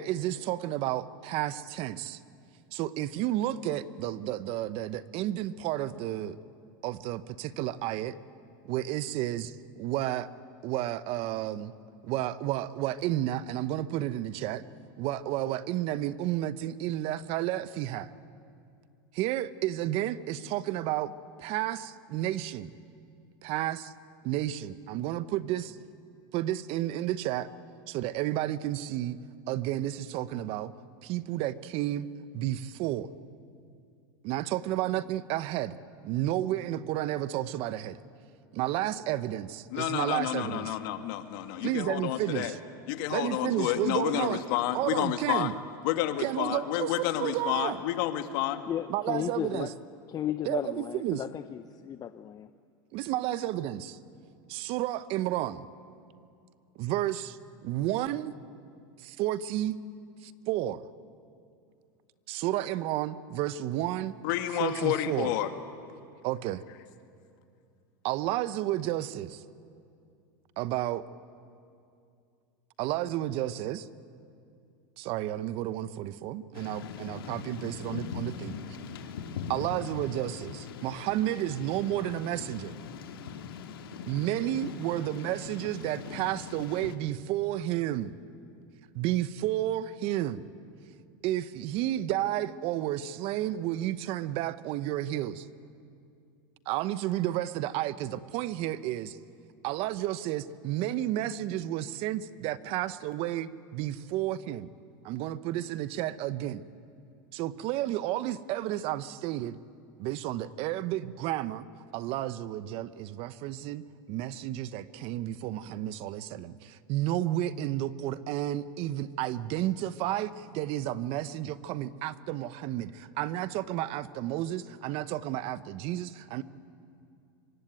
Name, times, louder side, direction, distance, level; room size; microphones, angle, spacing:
voice 1, 0.0-2.2 2.7-6.3 6.8-8.2 8.6-10.3 10.6-11.7 12.0-14.6 15.0-18.1 19.1-21.1 21.4-22.7 23.4-23.9 24.2-25.8 26.3-27.5 27.9-29.2 29.5-30.7 31.0-32.1 32.3-33.1 34.2-35.7 36.0-38.0 38.5-40.7 41.6-42.6 43.1-44.4 44.7-45.5 46.2-47.8 48.9-49.7 50.4-51.2 52.9-54.0 54.5-55.6 56.8-57.4 57.6-58.3 59.0-59.7 60.2-60.8 62.3-64.1 64.6-65.3 66.2-66.6 68.0-69.4 70.6-71.0 72.8-73.9 75.0-78.6 79.5-82.7 84.1-88.1 88.9-90.4 91.2-95.5 96.7-99.2 99.6-104.7 105.0-106.6 107.3-109.6 110.0-111.7 111.9-113.8 114.1-126.4, right 13 dB, 55° right, 1.0 m, -31 dB
voice 2, 39.7-42.5 42.9-45.5 45.8-48.6 64.2-65.5, left 13 dB, 65° left, 2.1 m, -30 dB
voice 3, 48.7-49.7 50.1-52.5, left 10 dB, 35° left, 0.7 m, -34 dB
Thunder / Rain, 76.5-87.0, left 7 dB, 90° left, 2.0 m, -41 dB
26.0 x 23.5 x 9.2 m
supercardioid pair, 110°, 12 cm